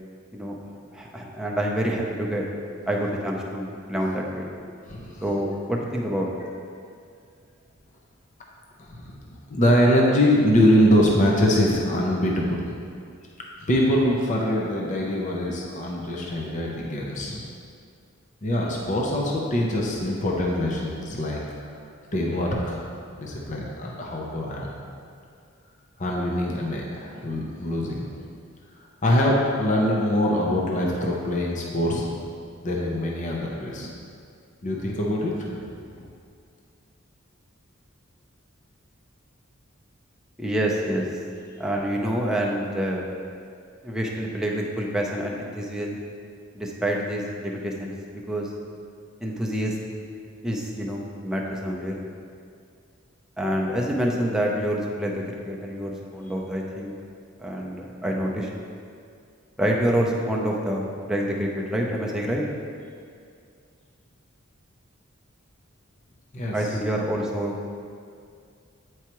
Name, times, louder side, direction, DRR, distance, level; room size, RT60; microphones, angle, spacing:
voice 1, 0.9-2.4 2.9-4.5 5.2-6.3 40.4-41.1 41.6-43.0 43.8-46.0 46.5-47.9 48.3-48.5 49.2-49.9 50.4-51.9 53.4-56.9 57.4-58.5 59.6-62.4 66.5-67.7, equal, 5° right, -2 dB, 0.6 m, -27 dB
voice 2, 4.9-5.5 8.8-12.8 13.7-17.4 18.4-21.7 22.1-22.9 23.2-24.7 26.0-28.3 29.0-32.2 32.6-33.9 34.6-36.0 66.3-66.6, left 1 dB, 35° left, -2 dB, 0.6 m, -23 dB
8.6 x 4.6 x 3.0 m, 2.3 s
head